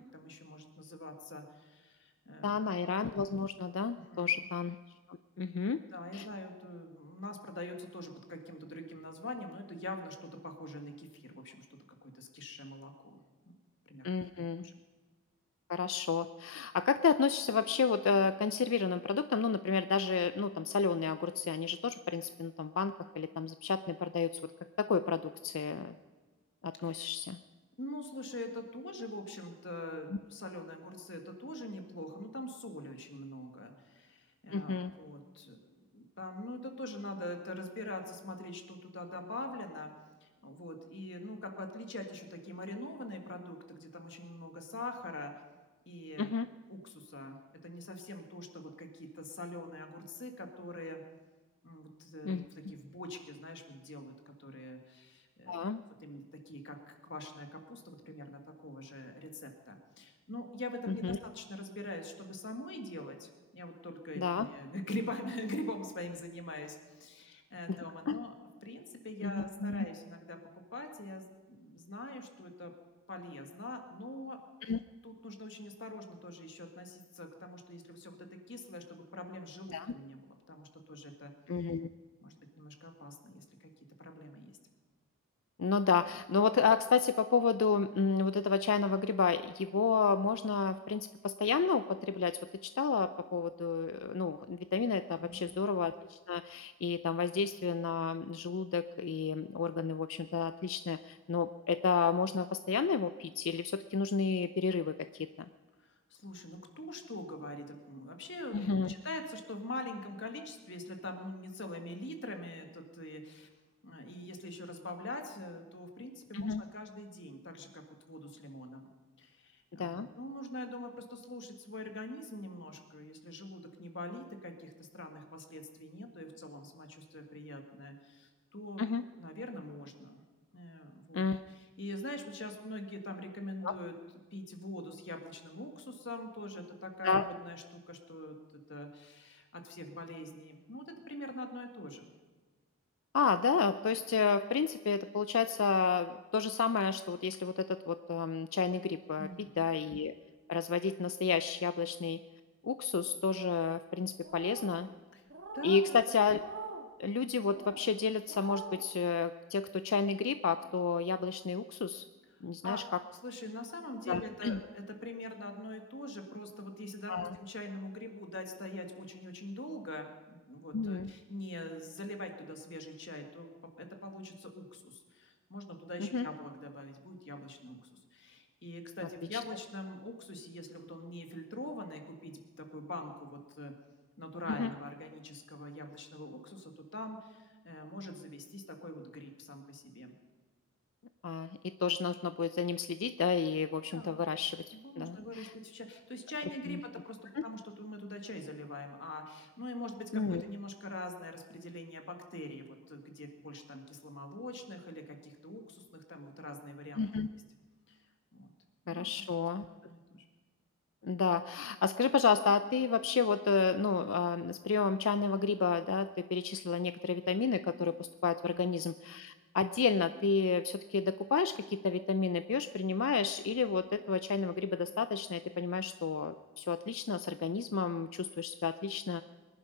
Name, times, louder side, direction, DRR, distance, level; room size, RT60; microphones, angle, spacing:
voice 1, 0.1-2.7 3.9-4.3 5.9-11.7 12.0-13.2 13.9-14.4 26.8-27.0 27.8-39.9 40.2-45.3 45.9-46.3 46.7-51.0 51.6-52.4 52.7-55.7 56.0-68.3 68.6-70.4 70.7-72.7 73.1-74.4 75.0-81.3 82.2-83.7 84.0-84.6 95.1-95.7 106.1-113.5 113.8-118.9 119.2-128.8 129.2-130.2 130.5-133.9 134.3-138.4 138.7-142.1 149.2-149.7 155.1-155.2 155.5-155.8 162.6-162.9 163.2-173.5 173.8-183.7 184.2-190.2 193.9-194.2 194.7-207.1 207.9-208.0 208.3-208.5 208.9-209.1 209.7-210.2 218.5-218.6, left 1 dB, 55° left, 5 dB, 1.8 m, -44 dB
voice 2, 2.4-4.8 5.1-5.8 6.1-6.3 14.0-14.6 15.7-24.4 24.8-26.0 26.6-27.4 34.5-34.9 46.2-46.5 52.2-52.4 55.5-55.8 60.9-61.2 64.2-64.5 68.1-68.3 69.2-69.9 74.7-74.8 79.7-79.9 81.5-81.9 85.6-92.3 92.6-104.9 108.5-108.9 116.3-116.6 119.8-120.1 128.8-129.0 131.1-131.4 133.6-133.7 137.0-137.2 143.1-150.1 150.5-152.2 152.6-154.9 155.6-156.4 157.0-162.0 162.4-162.8 164.1-164.6 167.1-167.4 170.7-171.1 176.0-176.3 179.3-179.4 184.5-184.7 191.2-195.5 196.7-196.8 200.1-200.4 207.0-207.3 208.9-209.7 211.0-229.2, left 5 dB, 70° left, 12 dB, 0.4 m, -31 dB
sound 1, 154.2-154.8 155.3-155.7 156.3-156.9 157.4-157.8 158.3-158.8, right 3 dB, 55° right, 1.7 m, -44 dB
23.5 x 11.0 x 5.5 m, 1.3 s
head